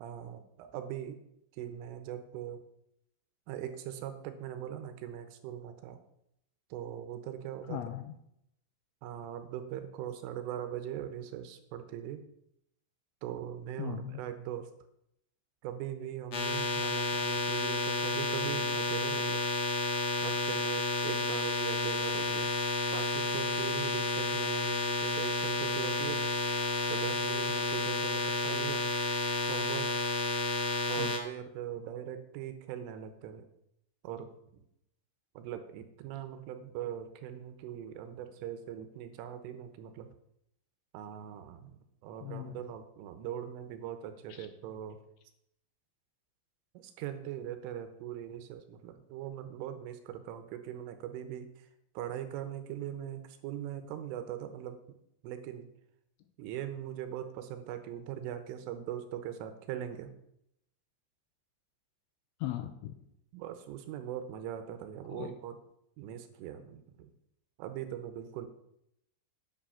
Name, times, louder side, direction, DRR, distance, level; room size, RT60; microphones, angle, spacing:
voice 1, 0.0-1.2 1.5-2.6 3.5-6.0 6.7-7.8 9.0-12.2 13.2-14.7 15.6-19.4 20.2-22.5 22.9-26.3 26.9-28.9 29.5-29.9 30.9-33.5 34.0-34.3 34.6-34.7 35.4-40.1 40.9-45.0 46.8-51.7 52.0-54.8 55.2-55.7 56.4-60.1 63.3-65.6 66.0-67.1 67.6-68.5, right 10 dB, 80° right, 9 dB, 3.3 m, -41 dB
voice 2, 7.7-8.1 13.8-14.2 31.0-31.1 42.2-42.6 44.4-44.5 62.4-63.0 65.1-65.3, left 14 dB, 85° left, 8 dB, 2.8 m, -38 dB
sound 1, 16.3-31.2, left 3 dB, 70° left, 1.5 m, -31 dB
9.4 x 8.9 x 5.6 m, 0.77 s
omnidirectional pair, 5.9 m